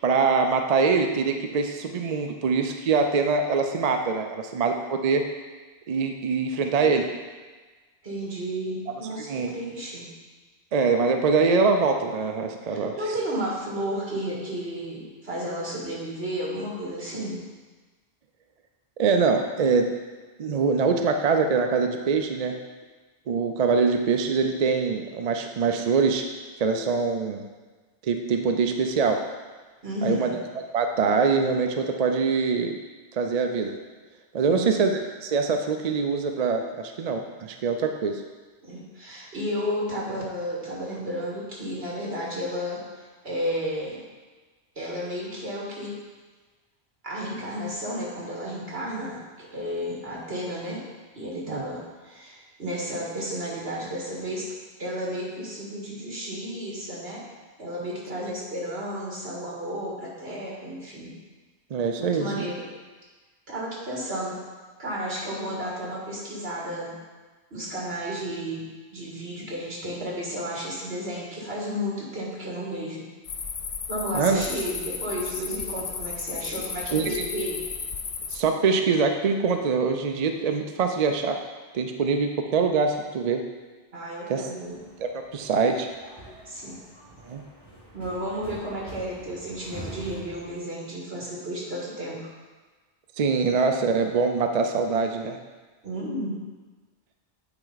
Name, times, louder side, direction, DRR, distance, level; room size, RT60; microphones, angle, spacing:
voice 1, 0.0-5.2 5.9-7.1 9.2-9.5 10.7-13.0 19.0-19.9 20.4-22.6 23.3-26.3 26.6-27.5 28.0-29.2 30.0-30.4 30.7-32.8 33.1-33.7 34.3-38.2 51.5-51.7 61.7-62.5 74.1-74.5 76.9-77.3 78.3-81.4 81.7-83.4 84.3-84.4 85.0-85.9 87.3-87.4 93.2-95.4, right 5 dB, 50° right, 5 dB, 0.5 m, -24 dB
voice 2, 8.0-10.1 12.7-17.4 29.8-30.3 34.4-34.8 38.6-42.8 43.2-44.0 44.8-46.0 47.0-50.9 51.1-54.5 54.8-57.2 57.6-61.1 62.0-62.6 63.5-64.4 64.8-67.0 67.5-68.7 68.9-73.1 73.9-77.6 83.9-84.8 86.5-86.8 87.9-92.3 95.8-96.4, equal, 70° right, -5 dB, 2.1 m, -32 dB
sound 1, 73.2-78.4, left 5 dB, 50° left, 0.4 m, -34 dB
sound 2, 84.6-90.5, right 1 dB, 25° left, 1.7 m, -45 dB
8.9 x 4.4 x 3.9 m, 1.3 s
omnidirectional pair, 1.1 m